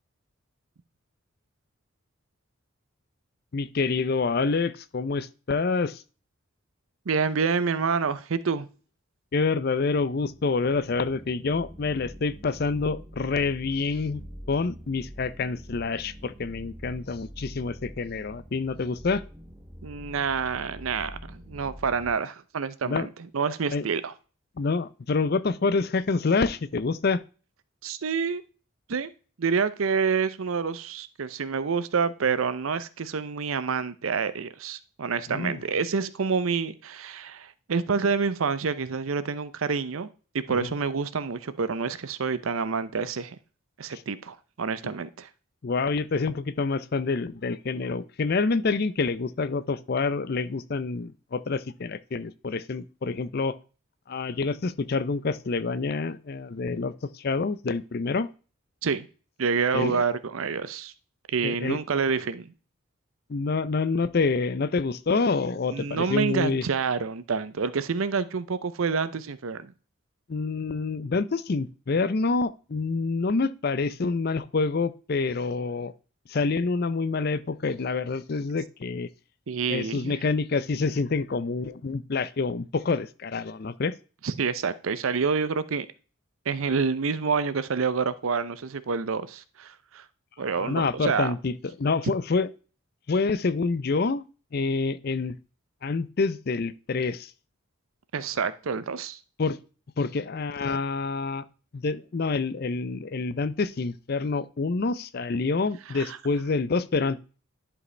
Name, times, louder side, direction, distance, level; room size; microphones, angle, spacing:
voice 1, 3.5-6.0 9.3-14.2 14.5-19.2 22.8-23.1 23.7-23.9 24.6-27.2 35.3-35.6 40.5-40.7 43.9-44.0 45.6-53.6 54.1-58.3 59.7-60.0 61.4-61.8 63.3-66.7 70.3-75.9 76.3-79.1 79.7-83.9 90.5-92.5 93.1-94.2 94.5-95.4 95.8-97.3 99.4-99.6 100.0-101.4 101.7-107.2, left 4 dB, 50° left, 0.5 m, -27 dB
voice 2, 7.1-8.7 19.8-23.1 23.3-24.1 27.8-28.4 28.9-29.1 29.4-40.1 40.3-43.4 43.8-45.3 58.8-59.1 59.4-60.9 61.3-62.5 65.7-69.7 79.5-80.1 84.2-85.9 86.5-90.0 90.4-91.3 98.1-99.2 105.9-106.2, right 5 dB, 80° right, 0.6 m, -28 dB
sound 1, 10.1-22.2, equal, 10° right, 0.9 m, -45 dB
11.0 x 5.0 x 3.3 m
head